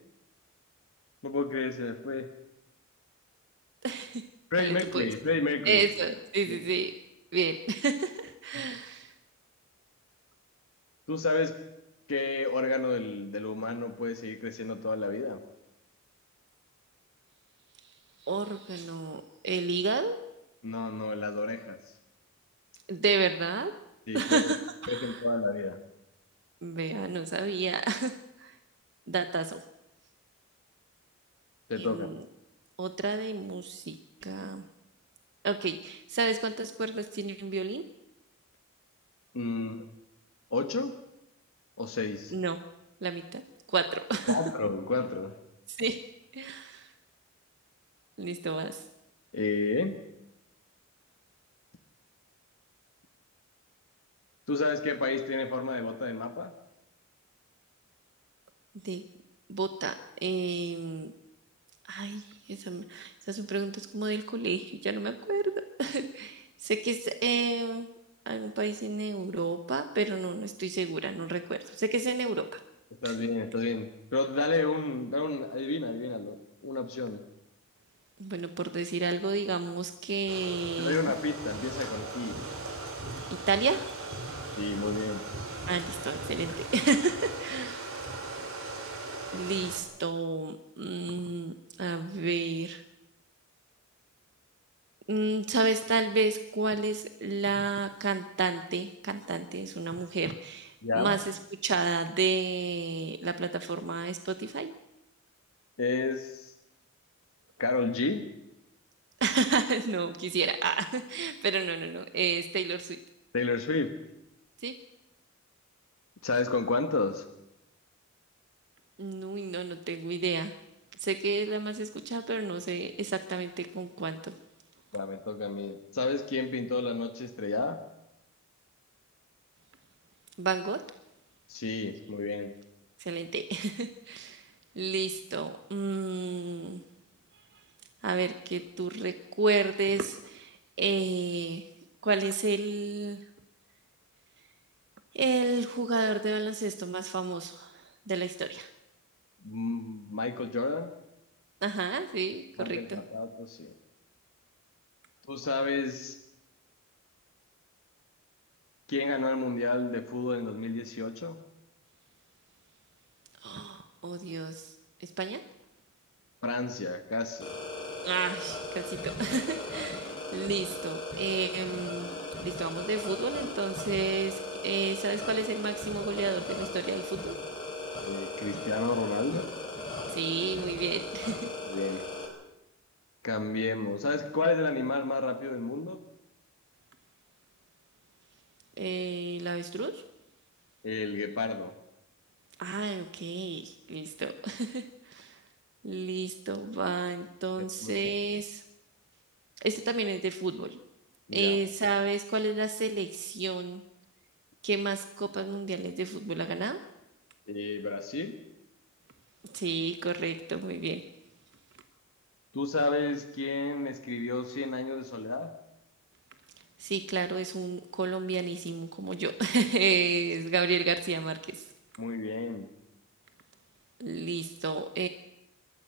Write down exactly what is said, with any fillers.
No puedo creer, se me fue. Freddie Dale, tú Mercury, puedes. Freddie Mercury. Eso, sí, sí, sí. Bien. ¿Tú sabes qué órgano del, del humano puede seguir creciendo toda la vida? Órgano. ¿El hígado? No, no, las orejas. ¿De verdad? Sí, crecen, crecen toda la vida. Vea, no sabía. Datazo. Te toca. Em, otra de música. Ok, ¿sabes cuántas cuerdas tiene un violín? Mm, ¿Ocho o seis? No, la mitad. Cuatro. Cuatro, cuatro. Sí. Listo, vas. Eh, ¿Tú sabes qué país tiene forma de bota de mapa? De bota. em, ay, esa, me- esas son preguntas como del colegio, ya no me acuerdo. Sé que es em, algún país en Europa, pero no, no estoy segura, no recuerdo. Sé que es en Europa. Estás bien, estás bien. Pero dale un, dale un, adivina, adivínalo. Una opción. Bueno, por decir algo, digamos Te doy que una pista, empieza con I. Italia. Sí, muy bien. Ah, listo, excelente. Listo. Mm, a ver. Mm, ¿Sabes tal vez cuál es la cantante? Cantante es una mujer más Ya. escuchada de la plataforma Spotify. Es Carol G. No quisiera, ah, pero no, no, no. Es Taylor Swift. Taylor Swift. ¿Sí? ¿Sabes con cuántos? No, no, no tengo idea. Sé que es la más escuchada, pero no sé exactamente con cuánto. Ya me toca a mí. ¿Sabes quién pintó la noche estrellada? ¿Van Gogh? Sí, muy bien. Excelente. Listo. Mm, a ver, que tú recuerdes eh, cuál es el, el jugador de baloncesto más famoso de la historia. Mm, Michael Jordan. Ajá, sí, Estamos correcto. empatados, sí. ¿Tú sabes quién ganó el Mundial de Fútbol en dos mil dieciocho? Oh, Dios. ¿España? Francia, casi. Ay, casito. Listo. Eh, em, listo, vamos de fútbol. Entonces, eh, ¿sabes cuál es el máximo goleador de la historia del fútbol? Eh, Cristiano Ronaldo. Sí, muy bien. Bien. Cambiemos. ¿Sabes cuál es el animal más rápido del mundo? Eh, ¿el avestruz? El guepardo. Ah, ok, listo. Listo, va. Te toca. Entonces, este también es de fútbol. Eh, Ya. ¿sabes cuál es la selección que más copas mundiales de fútbol ha ganado? Eh, Brasil. Sí, correcto, muy bien. ¿Tú sabes quién escribió Cien años de soledad? Sí, claro, es un colombianísimo como yo. Es Gabriel García Márquez. Muy bien. Listo. Eh,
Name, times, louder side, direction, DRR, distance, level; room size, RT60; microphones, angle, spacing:
voice 1, 1.2-2.3 4.5-5.8 6.5-6.6 11.1-11.6 12.1-15.4 20.6-21.8 24.1-24.5 24.9-25.8 31.7-32.1 39.3-39.8 40.5-40.9 41.8-42.3 44.3-45.4 49.3-50.0 54.5-56.5 73.0-77.2 80.8-82.4 84.5-85.2 100.8-101.2 105.8-106.5 107.6-108.3 113.3-114.0 116.2-117.2 124.9-127.8 131.5-132.5 149.4-150.9 152.6-153.7 155.3-156.2 158.9-161.4 166.4-167.5 178.0-179.5 181.7-182.1 183.2-186.0 190.8-191.7 197.8-198.1 201.3-201.6 207.5-208.4 212.5-215.5 222.0-222.7, left 3 dB, 90° left, 7 dB, 1.3 m, -31 dB
voice 2, 3.8-4.2 4.6-5.1 5.6-6.9 7.3-9.1 18.2-20.2 22.9-23.7 24.1-25.2 26.6-28.6 29.1-29.6 31.8-32.2 32.8-34.0 34.2-34.6 35.4-37.8 42.3-42.6 43.0-43.4 43.7-44.4 45.7-46.0 46.3-46.9 48.2-48.9 58.8-59.0 59.5-59.9 60.2-61.1 61.8-67.9 68.3-72.6 73.0-73.1 78.2-81.1 83.2-84.3 85.7-88.0 89.3-92.8 95.1-104.7 109.2-113.0 114.6-114.7 119.0-120.5 121.0-124.3 130.4-130.8 133.0-134.5 134.8-136.8 138.0-141.7 142.0-143.2 145.1-148.7 151.6-153.0 163.4-165.4 168.0-172.1 172.4-177.4 180.1-181.5 188.8-190.0 192.6-195.4 195.8-198.6 199.6-200.8 201.3-203.8 204.6-206.8 209.4-211.0 216.8-221.7 224.0-225.1, right 4 dB, 55° right, 10 dB, 1.0 m, -31 dB
sound 1, 80.3-89.8, right 2 dB, 80° right, 4.2 m, -38 dB
sound 2, 167.4-182.2, left 2 dB, 25° left, 5.3 m, -38 dB
29.0 x 14.0 x 7.7 m, 0.88 s
head